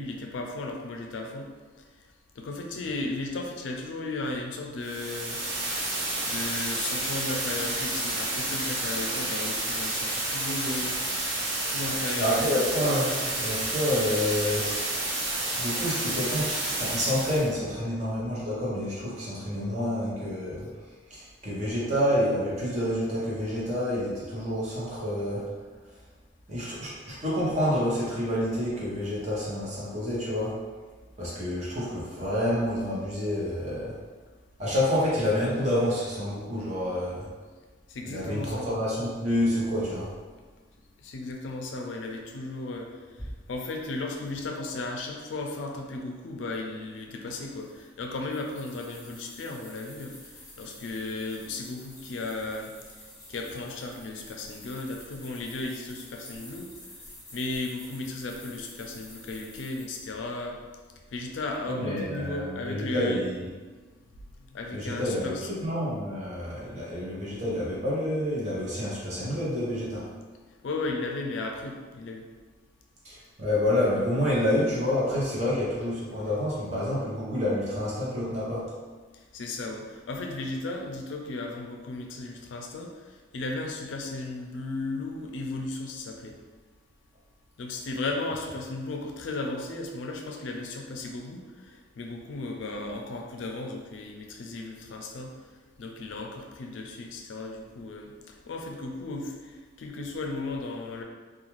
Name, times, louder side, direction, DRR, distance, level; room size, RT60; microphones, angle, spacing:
voice 1, 0.0-1.5 2.4-5.4 6.2-11.0 11.7-12.5 37.9-38.7 41.0-52.7 53.3-56.7 57.3-60.6 61.1-63.2 64.5-65.5 70.6-72.3 79.1-86.4 87.6-95.3 95.8-98.1 98.5-101.0, left 2 dB, 80° left, 2 dB, 0.4 m, -35 dB
sound 1, 4.8-17.5, right 2 dB, 70° right, 0.7 m, -30 dB
voice 2, 12.2-14.9 15.6-20.7 21.1-25.5 26.5-30.6 31.2-34.0 34.6-37.3 38.0-40.1 61.7-63.5 64.7-70.1 73.0-78.7, left 1 dB, 40° right, -7 dB, 0.8 m, -28 dB
sound 2, 47.3-61.6, left 1 dB, 20° left, 0.6 m, -50 dB
2.4 x 2.3 x 3.0 m, 1.4 s
head